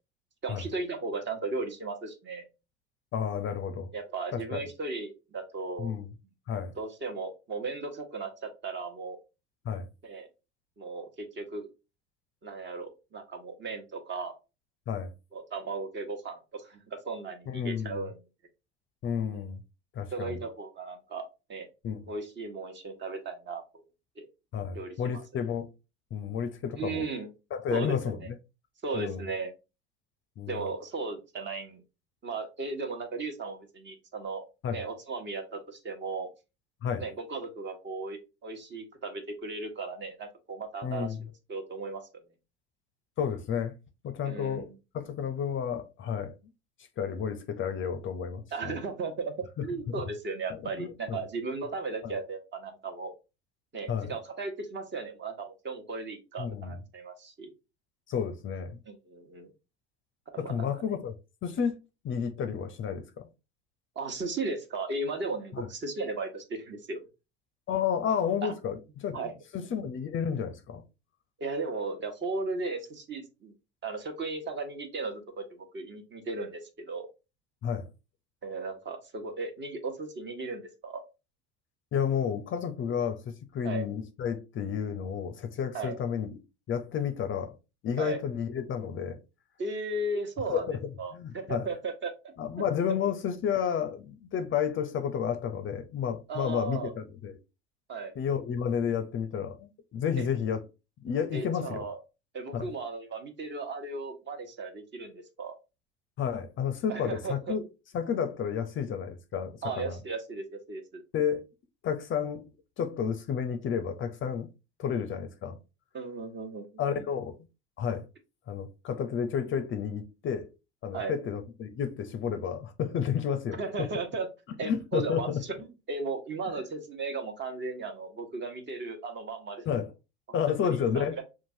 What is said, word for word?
しかも一人いた方がちゃんと料理しますしね。ああ、なるほど。やっぱ自分一人だと、どうしてももうめんどくさくなっちゃったらもう、はいね、もう結局、なんやろう、なんかもう麺とか、はい、卵かけご飯とか、なんかそんなに逃げちゃうんで、うん、うん、人がいた方がなんかね、うん、美味しいもん一緒に食べたいなと思って、料理します。盛り付けも、うん、盛り付けとかも、あとやりますもんね。そうですね。でも、そうじゃないんまあ、え、でもなんか、リュウさんも別に、その、ね、おつまみやったとしても、はい、ね、ご家族がこう、おいしく食べてくれるからね、なんかこう、また新しいの作ろうと思いますよね。うん、そうですね。もうちゃんと家族の分は、うん、はい、しっかり盛り付けてあげようと思います。そうですよね、やっぱり。なんか自分のためだけやと、やっぱなんかもう、ね、はい、時間も偏ってきますよね。もうなんかもう今日もこれでいいかとかなっちゃいますし。うん、そうですね。うんうんうん。あと、松岡さん、寿司握ったりはしないですか？あ、寿司ですか？え、今でもね、僕、寿司屋でバイトしてるんですよ。ああ、ああ、本当ですか？じゃあ、はい、寿司も握れるんじゃないですか？いや、でも、ホールで寿司、あの職員さんが握ってるのをずっとこうやって僕見てるんですけど、はい。えー、なんか、すごい、え、にぎ、お寿司握るんですか？いや、もう、家族が寿司食いに行きたいっていうのを節約するためにやってみたら、意外と握れたので、はい、えー、そうなんですか。はい、あまあ自分も寿司屋でバイトしたことがあったので、まあまあまあ見てたので、はい、今まででやってみたら、ぜひぜひや、やいけますよ。え、僕もあの今見てるあれを真似したらできるんですか？はい。あのスーパーで柵、柵だったら安いじゃないですか。あ、安い安いです、安いです。で、たくさんちょっと薄めに切ればたくさん取れるじゃないですか。あれを、はい。あの片手でちょいちょいって握って、あの、はい、ペッて乗ってギュッて絞ればできますよ。え、もうじゃあえ、もう今の説明がもう完全にあの僕が見てるあのまんまです。はい、あ、そうですよね。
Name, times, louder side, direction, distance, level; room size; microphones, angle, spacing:
voice 1, 0.4-2.4 3.9-5.9 6.7-9.2 10.0-10.3 10.8-11.7 12.4-14.3 15.3-18.2 19.3-19.4 20.1-21.2 21.5-21.7 22.1-23.8 24.2-24.3 24.7-25.2 26.8-27.3 27.7-28.3 28.8-29.5 30.5-31.8 32.2-34.4 34.7-36.3 37.0-41.1 41.5-42.0 44.2-44.8 48.5-49.3 49.6-53.1 53.7-57.5 58.8-59.5 60.4-60.7 63.9-67.0 68.4-68.5 69.1-69.3 71.4-73.5 73.8-77.1 78.4-81.0 83.6-83.8 85.7-86.0 88.0-88.2 89.6-90.7 91.0-92.1 96.3-96.9 97.9-98.1 100.2-100.3 101.3-102.0 102.3-105.5 106.9-107.6 109.6-111.0 115.9-116.7 117.0-117.1 120.9-121.1 123.6-124.3 124.6-125.3 125.6-129.7 130.6-131.0, right 3 dB, 35° right, 1.1 m, -36 dB
voice 2, 3.1-3.9 4.3-4.6 5.8-6.1 6.5-6.7 9.6-9.9 14.9-15.1 17.5-18.1 19.0-19.6 19.9-20.4 21.8-22.1 24.5-25.7 26.1-27.1 27.5-28.4 28.9-29.2 30.4-30.5 34.6-34.8 36.8-37.0 40.8-41.2 43.2-43.7 44.0-46.3 47.0-48.8 50.5-51.2 52.0-52.1 53.9-54.1 56.4-56.8 58.1-58.8 60.4-61.1 61.4-61.8 62.0-63.3 65.6-65.7 67.7-70.8 77.6-77.9 81.9-86.4 86.7-87.6 87.8-89.2 90.5-90.8 91.1-91.7 92.4-97.3 98.2-100.6 101.0-101.8 102.5-102.7 106.2-107.6 107.9-110.0 111.1-111.4 111.8-114.5 114.8-115.6 116.8-117.4 117.8-118.1 118.5-120.5 120.8-123.9 124.6-125.4 129.7-129.9 130.3-131.2, left 7 dB, 35° left, 0.6 m, -31 dB
5.7 x 2.4 x 2.6 m
hypercardioid pair, 70°, 33 cm